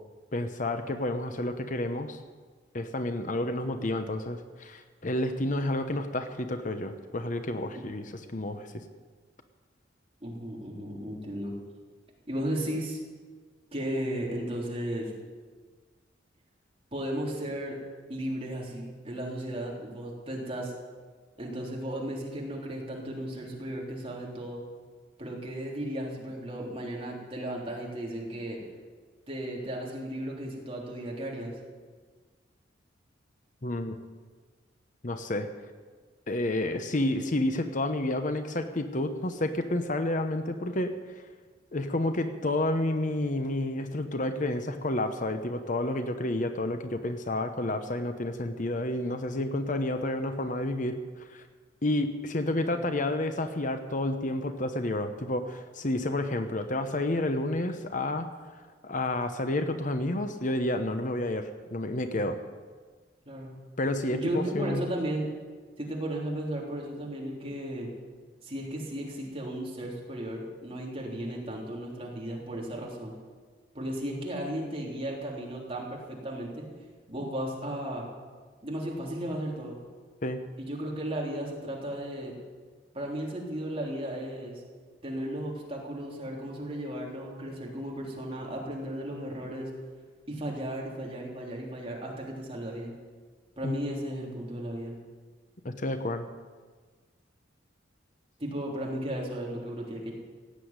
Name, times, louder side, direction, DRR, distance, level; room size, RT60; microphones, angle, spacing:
voice 1, 0.3-2.2 2.7-8.7 33.6-34.0 35.0-35.5 36.3-41.2 41.7-51.4 51.8-58.3 58.8-62.4 63.8-64.8 80.2-80.4 93.6-93.7 95.6-96.2, left 1 dB, 45° left, 8 dB, 0.9 m, -30 dB
voice 2, 10.2-11.5 12.3-13.0 13.7-15.1 16.9-17.8 18.1-20.7 21.4-24.6 25.2-28.6 29.3-31.5 52.7-52.8 63.2-63.6 64.1-65.3 65.8-67.9 68.4-73.1 73.7-76.7 77.1-78.1 78.6-79.8 80.6-82.3 82.9-84.6 85.0-89.7 90.3-92.9 93.6-95.0 98.4-100.1, right 1 dB, 30° right, -2 dB, 3.5 m, -35 dB
16.5 x 8.5 x 9.6 m, 1.5 s
head